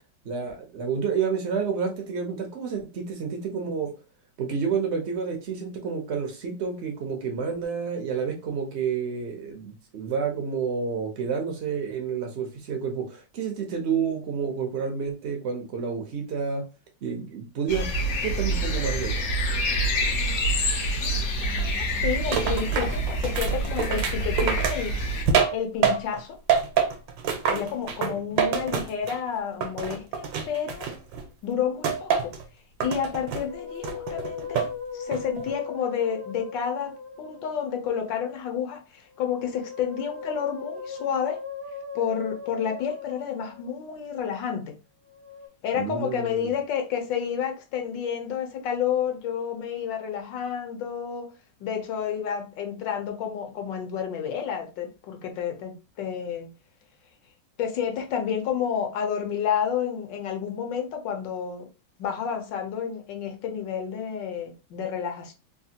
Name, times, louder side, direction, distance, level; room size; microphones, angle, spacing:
voice 1, 0.2-3.9 4.4-16.6 17.0-17.9 18.2-19.1 45.7-46.5, right 6 dB, 70° right, 0.6 m, -29 dB
sound 1, 17.7-25.2, right 1 dB, 60° left, 1.1 m, -26 dB
voice 2, 21.0-25.1 25.5-26.4 27.5-30.9 31.4-32.3 32.8-34.7 34.9-41.4 41.9-44.7 45.6-51.3 51.6-56.5 57.6-61.7 62.0-65.3, left 8 dB, 80° left, 1.4 m, -30 dB
sound 2, 22.3-26.2 26.5-29.3 29.6-31.2 31.8-32.4 32.8-33.4 33.8-34.7 35.1-35.5, right 7 dB, 90° right, 1.4 m, -26 dB
Musical instrument, 33.2-37.8 39.1-43.9 45.1-45.5, left 6 dB, 15° right, 0.4 m, -39 dB
3.5 x 2.4 x 2.8 m
omnidirectional pair, 2.0 m